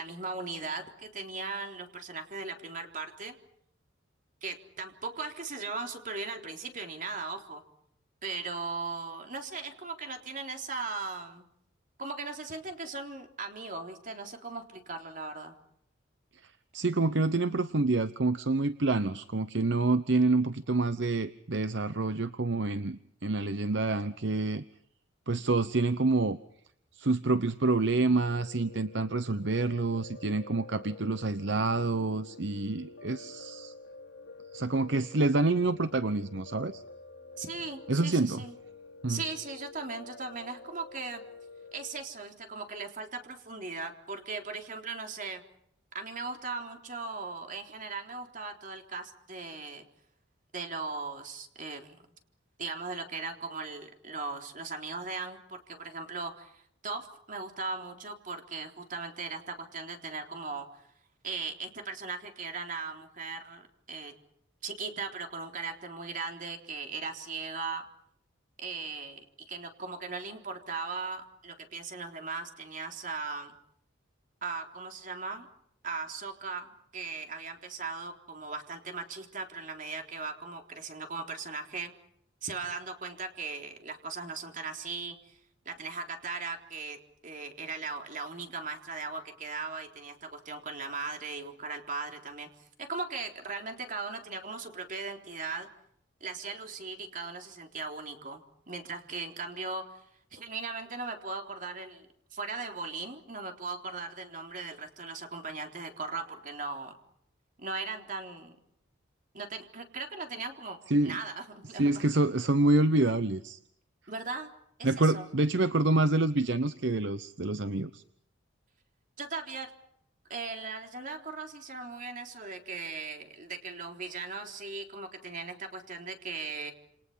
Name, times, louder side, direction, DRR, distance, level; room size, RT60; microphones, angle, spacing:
voice 1, 0.0-3.4 4.4-7.6 8.2-11.4 12.0-15.6 37.4-38.5 39.1-41.2 41.7-45.4 45.9-49.8 50.5-52.0 52.6-60.7 61.2-64.1 64.6-67.8 68.6-73.5 74.4-75.5 75.8-81.9 82.4-85.4 85.7-92.5 92.8-95.7 96.2-99.8 100.3-107.0 107.6-108.6 109.3-112.0 114.1-114.5 114.8-115.3 119.2-119.7 120.3-126.7, right 4 dB, 40° right, 4 dB, 3.8 m, -38 dB
voice 2, 16.4-24.6 25.3-26.4 27.0-33.7 34.5-36.8 37.9-38.4 39.0-39.2 110.9-111.2 111.7-113.6 114.8-118.0, right 2 dB, 65° right, 12 dB, 0.9 m, -27 dB
Piano, 28.3-42.0, left 3 dB, 80° left, 3.1 m, -49 dB
30.0 x 28.5 x 5.8 m, 0.72 s
head